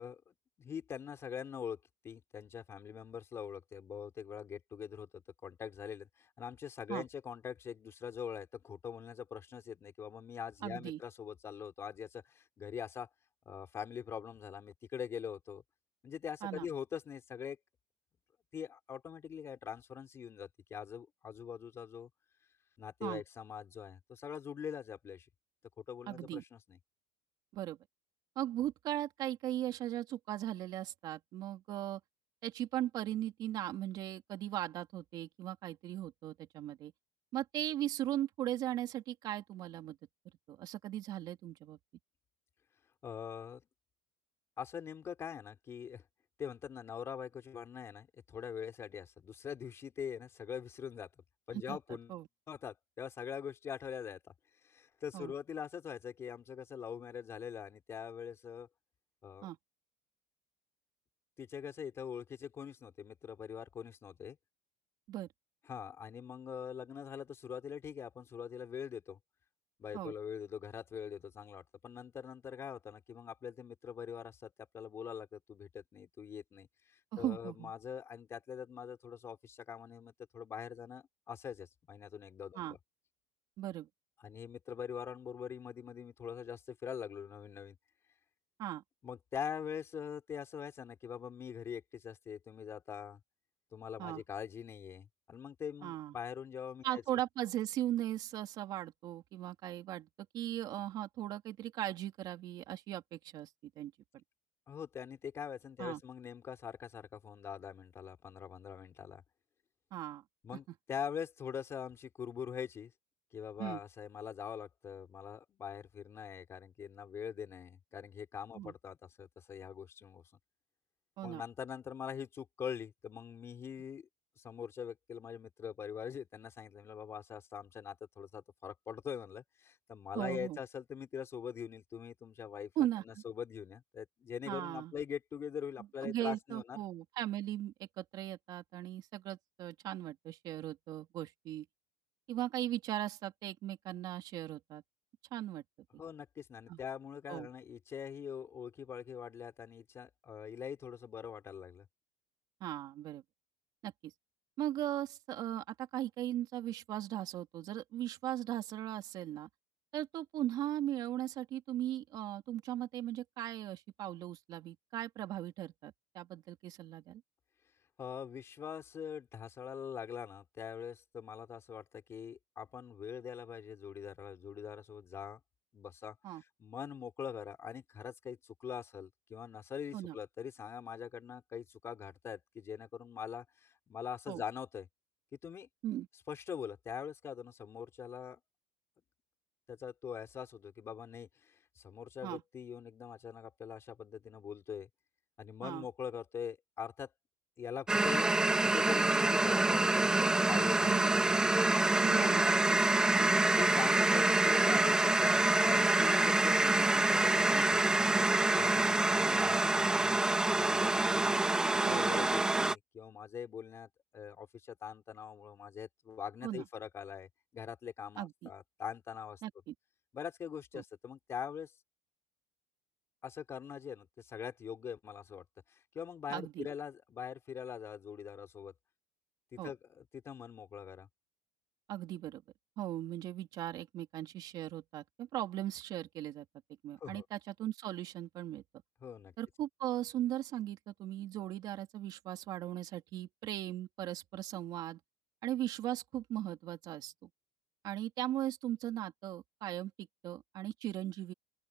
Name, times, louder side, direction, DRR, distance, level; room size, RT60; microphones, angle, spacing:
voice 1, 0.0-1.8 2.0-13.1 13.4-15.6 16.0-17.6 18.5-22.1 22.8-25.3 25.8-26.8 43.0-43.6 44.6-46.0 46.4-51.1 51.5-52.2 52.5-54.2 54.6-58.7 59.2-59.5 61.4-64.4 65.7-69.2 69.8-82.8 84.2-87.8 89.0-93.2 93.7-97.0 104.7-109.2 110.4-112.9 113.3-120.2 121.2-124.1 124.4-136.8 146.0-151.8 168.0-175.4 175.7-184.9 185.4-185.7 186.3-188.4 189.7-194.9 195.4-197.1 197.6-198.3 198.6-201.6 203.6-211.4 211.7-219.4 220.1-221.7 223.2-228.7 229.5-231.1 237.0-237.2 239.0-239.3, left 8 dB, 25° left, 6.7 m, -43 dB
voice 2, 10.6-11.0 16.4-16.7 23.0-23.2 26.1-26.4 27.5-27.8 28.3-32.0 32.4-36.9 37.3-40.0 40.5-41.8 51.5-51.8 52.1-52.3 55.1-55.3 59.4-59.6 65.1-65.3 69.9-70.1 77.1-77.7 82.5-82.8 83.6-83.9 88.6-88.8 94.0-94.2 95.8-96.1 96.8-100.1 100.3-103.5 103.8-103.9 105.8-106.0 109.9-110.2 113.6-113.8 118.5-118.7 121.2-121.4 130.1-130.6 132.8-133.2 134.5-134.9 136.0-141.6 142.3-144.8 145.3-145.6 146.7-146.8 147.3-147.5 152.6-153.2 153.8-154.1 154.6-159.5 159.9-167.2 176.2-176.4 179.9-180.1 184.3-184.4 185.8-186.1 192.2-192.4 195.6-195.9 200.8-201.1 202.0-203.3 211.8-212.2 216.4-216.6 218.2-218.5 219.4-219.7 220.7-220.8 226.3-226.7 229.6-229.7 231.9-232.4 232.8-236.4 236.8-238.6 239.4-245.0 245.4-247.3 247.8-251.3, right 13 dB, 40° right, 3.4 m, -38 dB
sound 1, 197.9-212.7, right 2 dB, 5° right, 3.3 m, -27 dB
open air
cardioid pair, 165°, 11 cm